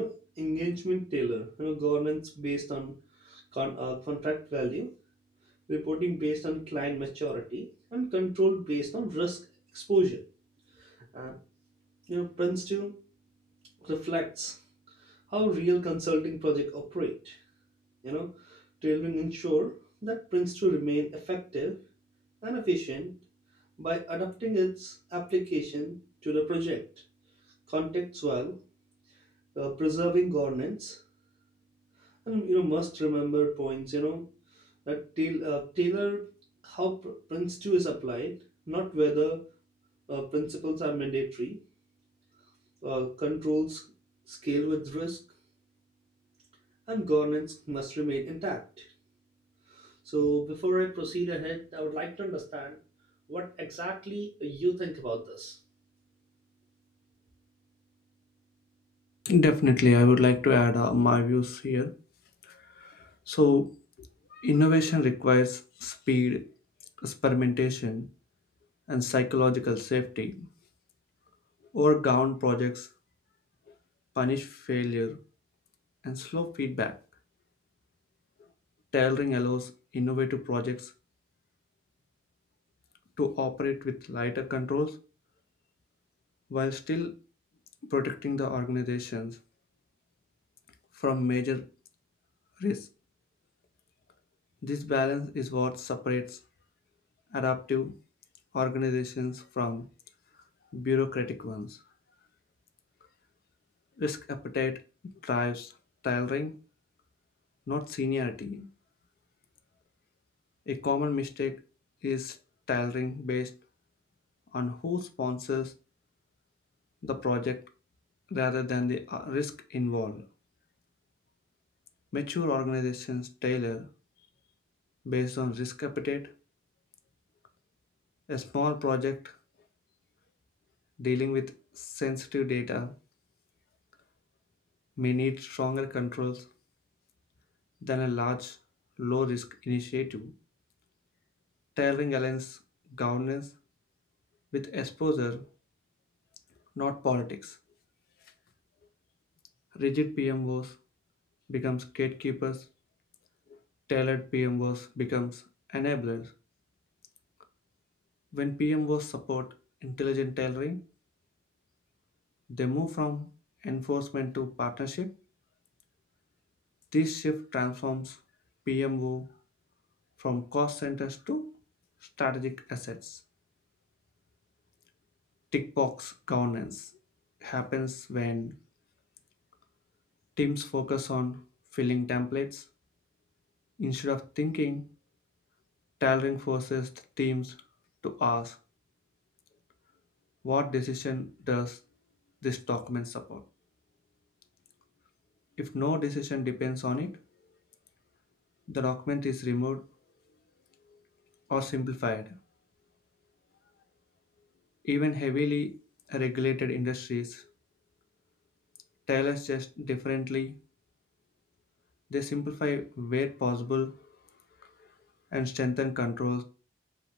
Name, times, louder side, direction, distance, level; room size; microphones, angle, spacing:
voice 1, 0.0-2.9 3.2-4.9 5.7-7.6 7.9-9.4 9.7-10.2 10.8-11.4 12.1-12.9 13.8-14.5 15.0-17.4 18.0-19.7 20.0-21.7 22.4-23.1 23.8-25.9 26.2-26.8 27.7-28.5 29.6-31.0 32.3-34.2 34.9-36.2 36.6-38.3 38.7-39.4 40.1-41.6 42.8-43.8 44.3-45.2 46.9-48.8 49.7-52.8 53.3-55.6, right 1 dB, 30° right, 0.4 m, -30 dB
voice 2, 59.3-61.9 62.5-63.7 64.3-66.4 67.0-68.1 68.9-70.5 71.7-72.9 74.2-75.2 76.0-76.9 78.9-80.9 83.2-85.0 86.5-87.1 87.9-89.4 91.0-91.7 92.6-92.9 94.6-96.4 97.3-97.9 98.5-99.8 100.7-101.7 104.0-104.8 105.2-105.7 106.0-106.6 107.7-108.7 110.7-111.6 112.0-112.4 112.7-113.5 114.5-115.7 117.0-117.6 118.3-120.2 122.1-123.9 125.1-126.3 128.3-129.2 131.0-131.5 131.8-132.9 135.0-136.4 137.8-138.6 139.0-140.3 141.8-142.6 143.0-143.5 144.5-145.4 146.8-147.5 149.7-150.7 151.5-152.6 153.9-155.4 155.7-156.3 158.3-159.5 159.8-160.8 162.5-163.3 163.6-165.1 166.9-168.2 168.7-169.3 170.2-171.5 172.2-173.2 175.5-176.9 177.4-178.5 180.4-181.4 181.7-182.6 183.8-184.8 186.0-186.9 187.2-187.5 188.0-188.6 190.4-191.8 192.4-193.4 195.6-197.1 198.7-199.8 201.5-202.2 204.8-205.7 206.1-207.4 209.1-210.5 212.1-213.9 215.3-216.4, left 4 dB, 50° left, 0.3 m, -29 dB
2.8 x 2.1 x 2.8 m
head